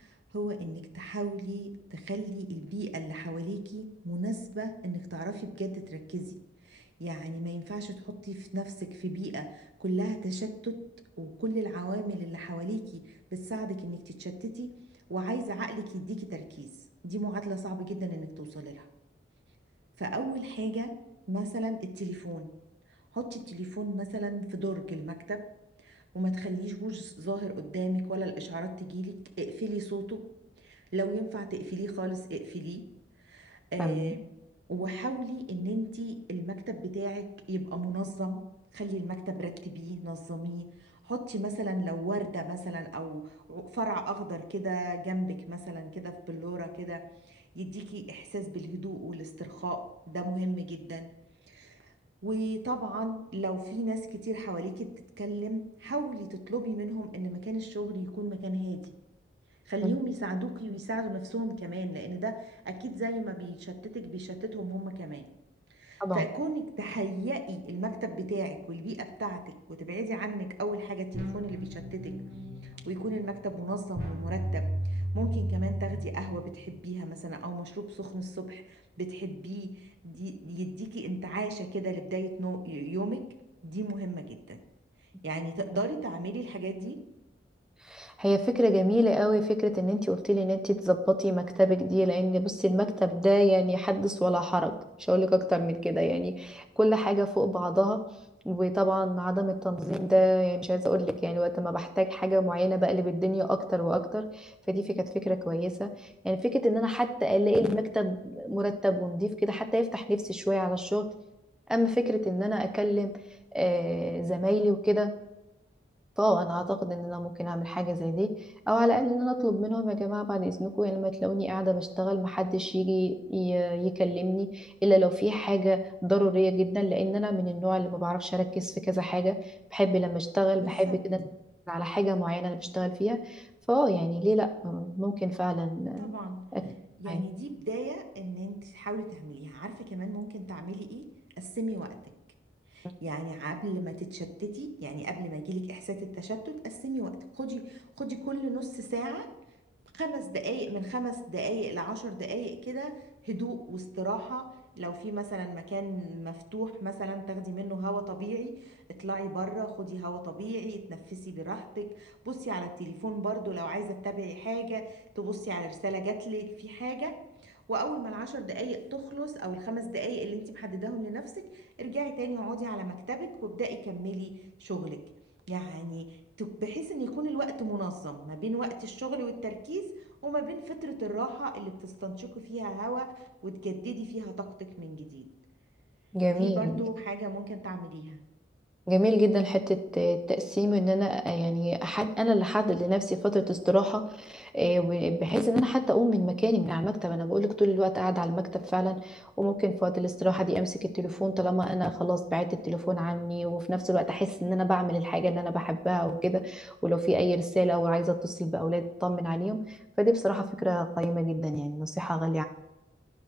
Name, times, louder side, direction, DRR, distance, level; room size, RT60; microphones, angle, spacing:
voice 1, 0.3-6.3 6.7-10.8 11.2-13.0 13.3-14.7 15.1-16.7 17.0-18.8 20.0-20.9 21.3-22.5 23.1-25.4 25.8-30.2 30.6-32.8 33.3-34.2 34.7-38.4 38.7-40.7 41.0-51.1 51.5-51.8 52.2-54.9 55.2-58.8 59.7-65.3 65.8-72.1 72.9-83.3 83.6-84.6 85.2-87.0 130.6-131.0 136.0-136.4 137.0-141.1 141.4-142.0 142.7-149.3 149.9-154.5 154.8-167.2 167.4-175.0 175.5-176.1 176.4-179.9 180.2-183.1 183.4-185.3 186.3-188.2, right 2 dB, 65° right, 6 dB, 0.8 m, -35 dB
voice 2, 33.8-34.2 59.8-60.0 66.0-66.2 87.9-94.7 95.1-98.0 98.4-111.1 111.7-113.1 113.5-115.1 116.2-118.3 118.7-129.4 129.7-131.2 131.7-133.4 133.7-136.1 136.5-136.7 137.1-137.2 142.8-142.9 186.1-186.8 188.9-209.6 210.0-212.4, equal, 5° right, 6 dB, 0.4 m, -27 dB
sound 1, 71.1-76.7, right 1 dB, 50° right, 1.1 m, -34 dB
9.8 x 5.9 x 3.2 m, 0.96 s
head